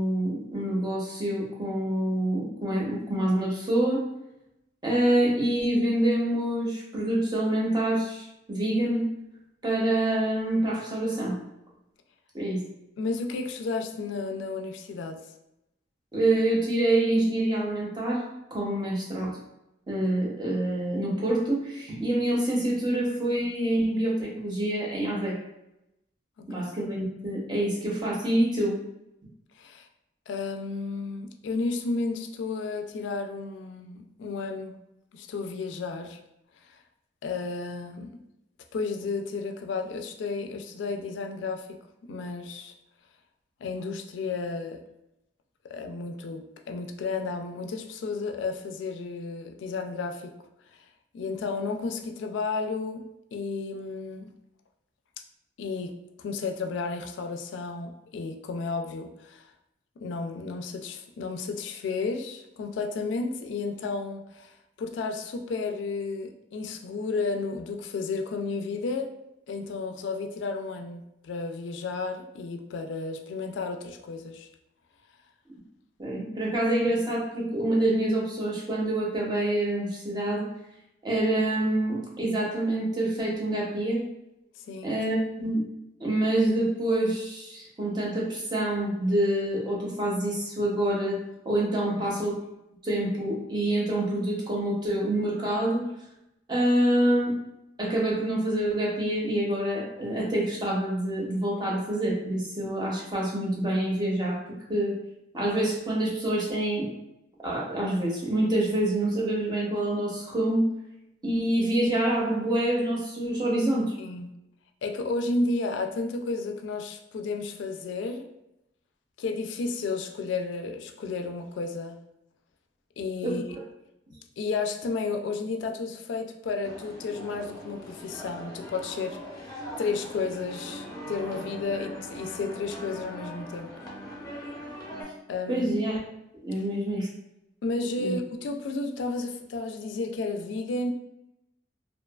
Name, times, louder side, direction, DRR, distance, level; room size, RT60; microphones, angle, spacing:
voice 1, 0.0-4.1 4.8-9.1 9.6-11.4 12.3-12.6 16.1-19.4 19.9-25.4 26.5-28.8 76.0-80.5 81.0-84.0 84.8-85.6 86.0-91.2 91.4-92.4 92.8-95.8 96.5-97.4 97.8-104.4 104.7-105.0 105.3-106.9 107.4-110.7 111.2-114.0 123.2-123.4 135.5-136.0 136.4-137.1 138.0-138.2, right 1 dB, 25° right, -3 dB, 0.6 m, -26 dB
voice 2, 13.0-15.2 26.4-26.7 29.6-29.9 30.3-34.8 35.1-36.2 37.2-38.2 38.7-42.7 43.6-44.8 45.6-50.3 51.1-53.0 53.3-54.3 55.6-55.9 56.2-59.5 60.0-69.2 69.5-74.5 84.7-84.9 92.0-92.2 114.0-114.3 114.8-118.2 119.2-122.0 123.0-123.4 124.4-129.2 129.8-133.7 135.3-135.7 137.6-140.9, left 3 dB, 85° left, 5 dB, 0.3 m, -32 dB
sound 1, 126.6-135.0, equal, 20° left, 0.7 m, -41 dB
2.6 x 2.2 x 2.2 m, 0.87 s
head